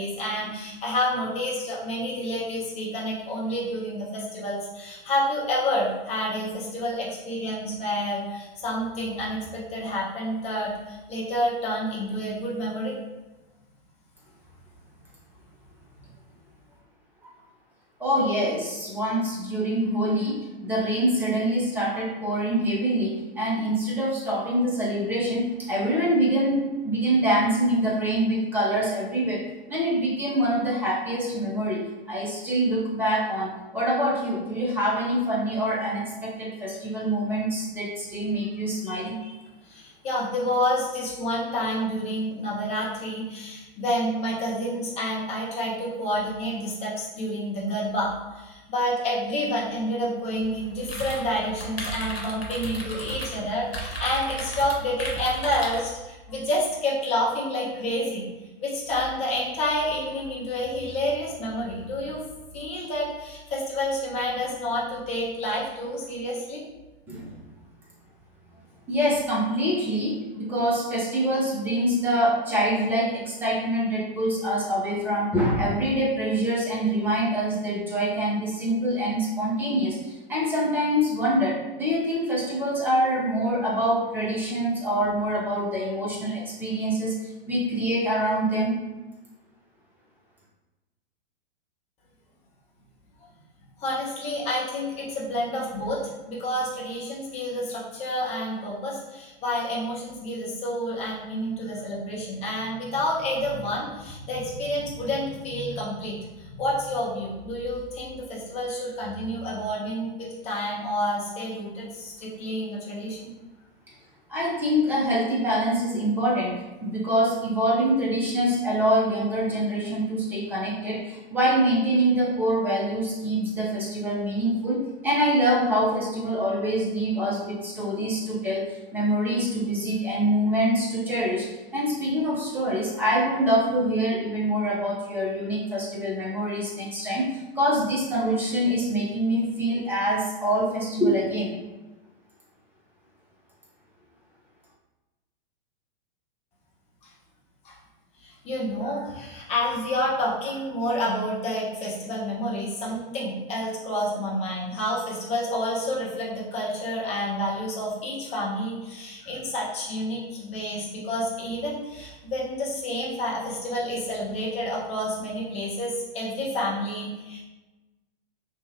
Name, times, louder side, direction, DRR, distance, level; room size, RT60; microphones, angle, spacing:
voice 1, 0.0-13.0 38.8-39.1 39.6-58.3 58.6-62.2 62.5-66.6 93.8-113.3 147.6-147.8 148.2-167.4, equal, 20° left, -5 dB, 0.9 m, -29 dB
voice 2, 18.0-39.2 67.1-67.3 68.9-88.8 114.3-137.3 137.5-141.6, right 1 dB, 5° right, -6 dB, 0.8 m, -25 dB
sound 1, 50.4-55.8, right 1 dB, 90° left, 0.8 m, -35 dB
3.1 x 2.5 x 2.6 m, 1.1 s
figure-of-eight pair, 100°, 29 cm